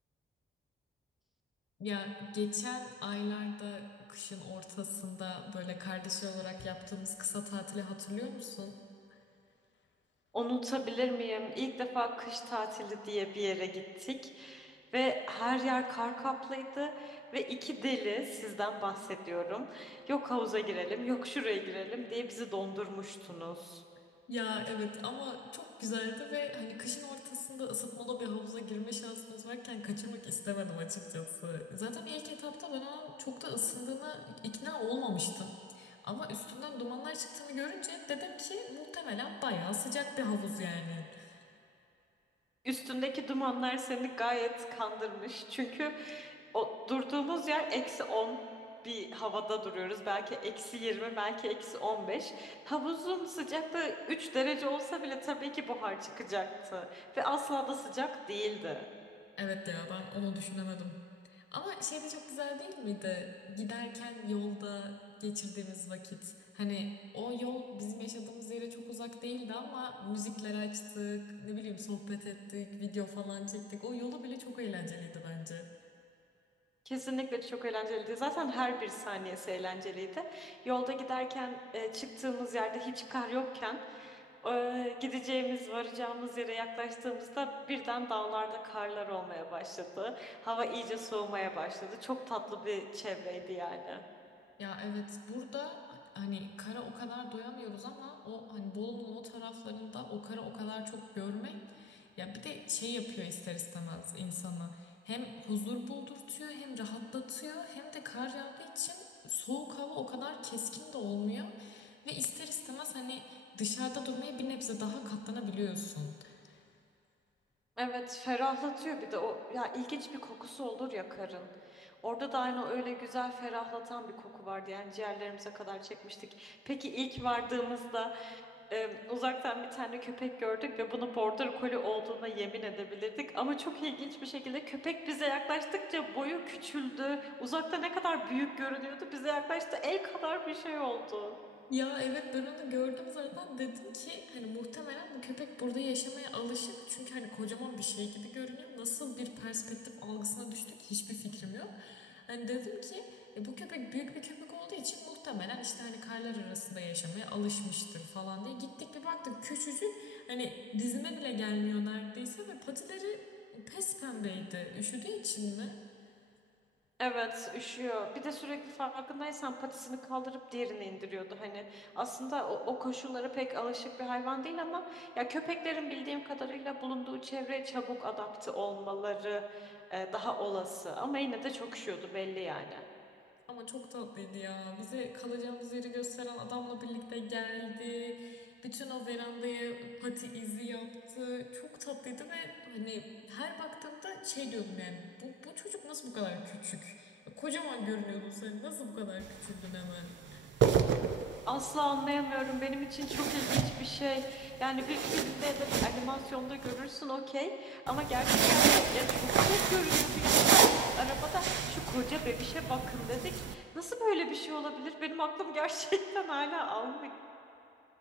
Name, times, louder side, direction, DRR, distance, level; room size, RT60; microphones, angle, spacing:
voice 1, 1.8-8.8 9.1-9.2 24.3-41.5 59.4-61.0 61.3-64.9 65.2-66.9 67.1-75.7 94.6-116.6 141.7-163.2 163.5-165.8 183.5-200.4, left 5 dB, 75° left, 6 dB, 0.7 m, -40 dB
voice 2, 10.3-23.8 42.6-48.4 48.8-58.9 76.9-94.0 117.8-141.3 167.0-182.8 201.5-217.1, equal, ahead, 4 dB, 0.5 m, -37 dB
sound 1, 199.2-199.5 200.4-201.5 203.0-204.2 204.6-206.7 207.9-213.5, right 7 dB, 75° right, 0.4 m, -29 dB
15.5 x 7.0 x 2.8 m, 2.8 s
wide cardioid pair, 145°, 19 cm